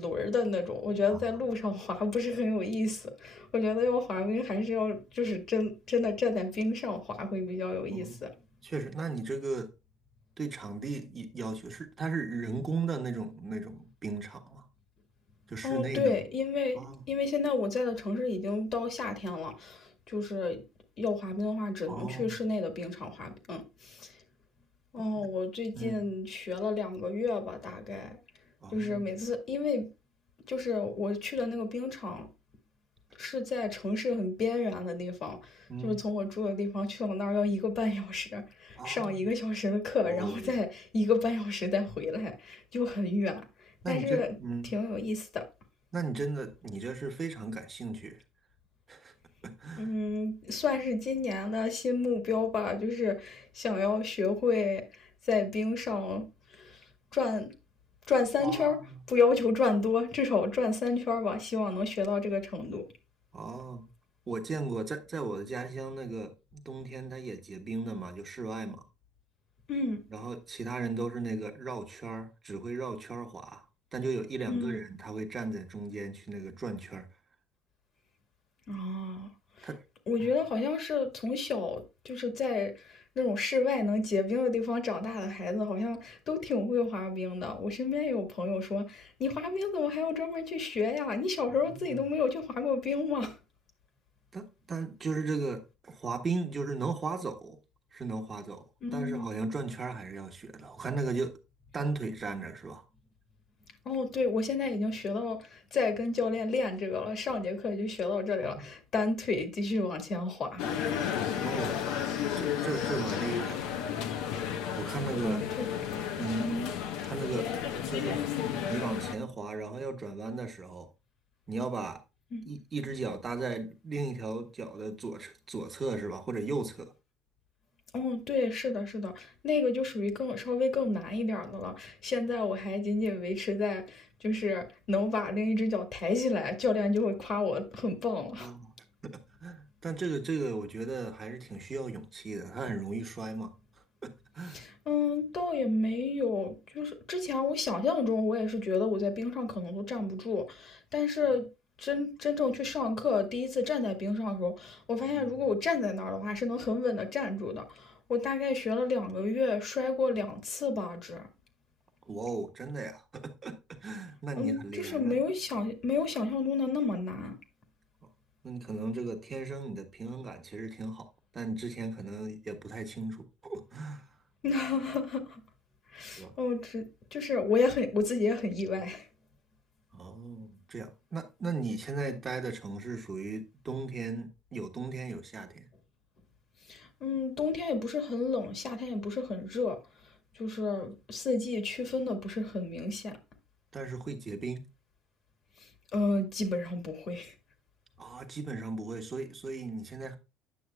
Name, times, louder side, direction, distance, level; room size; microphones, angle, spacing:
voice 1, 0.0-8.3 15.6-16.8 17.1-20.6 21.0-24.2 24.9-28.2 28.7-29.9 30.5-32.3 33.2-44.3 44.6-45.5 49.8-56.2 56.5-56.8 57.1-57.5 58.1-58.8 59.1-62.9 69.7-70.0 74.5-74.8 78.7-79.3 79.6-79.7 80.1-93.4 98.8-99.3 103.9-110.6 115.2-115.7 116.4-116.7 122.3-122.5 127.9-138.5 144.5-151.5 151.8-161.3 164.4-167.4 174.4-175.4 175.9-179.1 182.0-182.1 186.7-189.8 190.4-193.2 195.6-197.3, left 4 dB, 50° left, 1.9 m, -31 dB
voice 2, 8.6-9.7 10.4-14.7 15.5-16.2 16.7-17.0 21.9-22.4 25.0-25.3 25.7-26.0 28.6-29.1 35.7-36.0 38.8-39.2 40.1-40.5 43.8-44.7 45.9-48.2 48.9-49.1 49.4-49.9 58.4-59.0 63.3-63.9 64.3-68.9 70.1-73.6 73.9-77.1 79.6-79.8 80.2-80.3 91.6-92.0 94.3-97.6 97.9-98.6 98.9-101.4 101.7-102.8 108.4-108.6 111.3-111.8 112.4-113.7 114.8-115.4 115.9-116.5 117.0-117.5 117.9-118.3 118.7-120.9 121.5-122.0 122.5-126.9 138.4-138.7 139.0-143.5 144.0-144.7 155.0-155.3 162.1-165.2 168.4-171.1 171.3-174.1 176.1-176.3 179.9-185.7 193.7-194.7 198.0-200.2, right 3 dB, 30° right, 1.3 m, -37 dB
sound 1, 110.6-119.1, left 8 dB, 80° left, 0.8 m, -33 dB
9.4 x 6.4 x 2.2 m
supercardioid pair, 100°, 0 cm